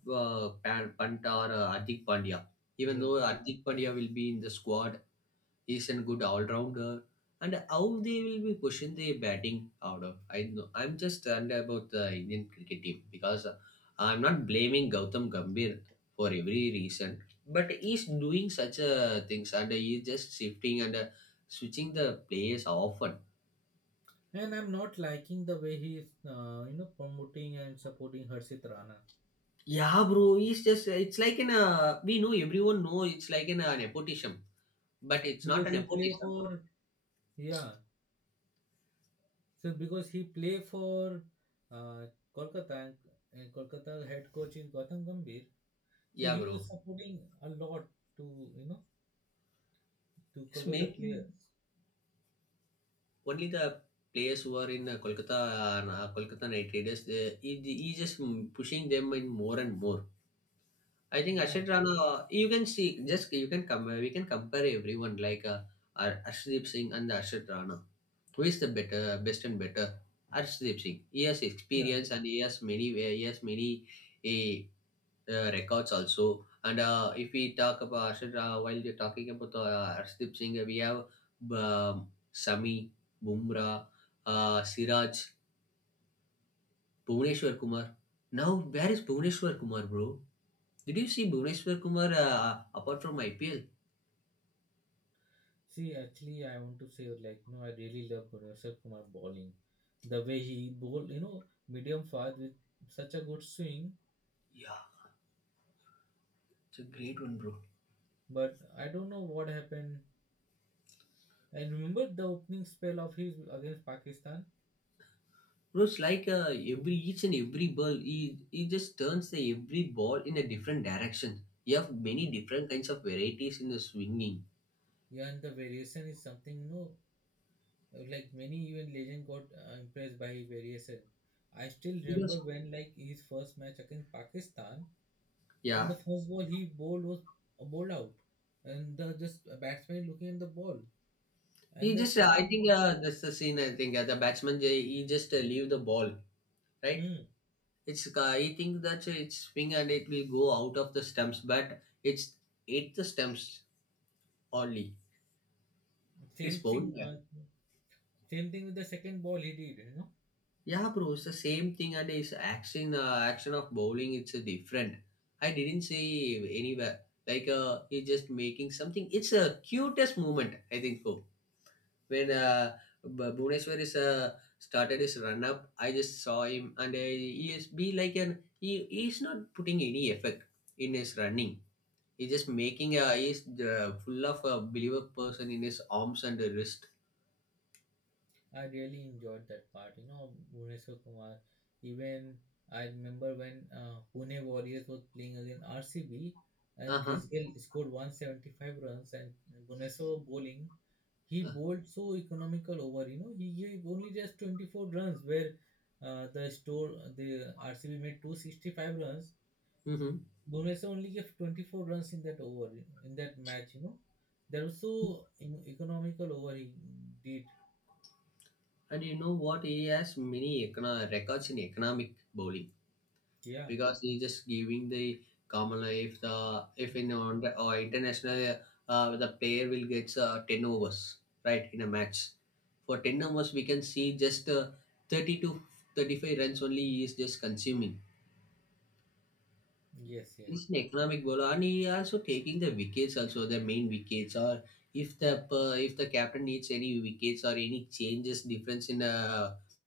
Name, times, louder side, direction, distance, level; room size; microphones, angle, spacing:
voice 1, 0.0-2.4 2.8-5.0 5.7-7.0 7.4-13.6 14.0-15.8 16.2-17.2 17.5-21.1 21.5-23.2 29.7-34.4 35.0-36.5 46.2-46.6 50.5-51.2 53.3-53.8 54.1-60.0 61.1-65.6 66.0-67.8 68.4-70.0 70.3-74.6 75.3-81.1 81.4-82.0 82.3-82.9 83.2-83.9 84.3-85.3 87.1-87.9 88.3-90.2 90.9-93.6 104.6-104.9 106.8-107.6 115.7-121.4 121.7-124.4 132.0-132.3 135.6-135.9 141.8-146.2 146.8-147.0 147.9-151.8 152.0-152.3 152.7-153.6 154.5-154.9 156.4-157.1 160.7-165.0 165.4-167.0 167.3-171.2 172.1-174.4 174.7-180.4 180.8-181.6 182.2-186.8 196.9-197.3 201.4-201.5 209.9-210.2 218.9-222.1 222.3-222.7 223.7-225.2 225.5-231.1 231.4-232.3 232.9-234.7 235.1-235.6 236.0-238.0 240.5-244.6 244.9-249.6, left 2 dB, 45° left, 0.7 m, -33 dB
voice 2, 24.3-29.0 35.4-36.6 37.4-37.8 39.6-41.3 41.7-42.1 42.3-45.4 46.2-47.8 48.2-48.8 50.3-51.3 61.3-61.6 71.7-72.0 95.7-99.5 100.0-101.4 101.7-102.6 102.9-103.9 108.3-110.0 111.5-114.4 122.2-122.3 125.1-126.9 127.9-131.0 131.5-134.9 135.7-137.2 137.6-138.1 138.6-140.9 141.7-142.1 142.3-142.6 146.9-147.2 156.2-157.5 158.3-160.1 188.5-191.4 191.8-192.4 192.7-196.3 196.8-200.7 201.3-205.6 206.0-209.3 210.5-214.0 214.5-217.4 223.4-223.8 226.9-227.0 239.9-240.6, right 1 dB, 45° right, 0.6 m, -41 dB
4.3 x 2.4 x 3.0 m
head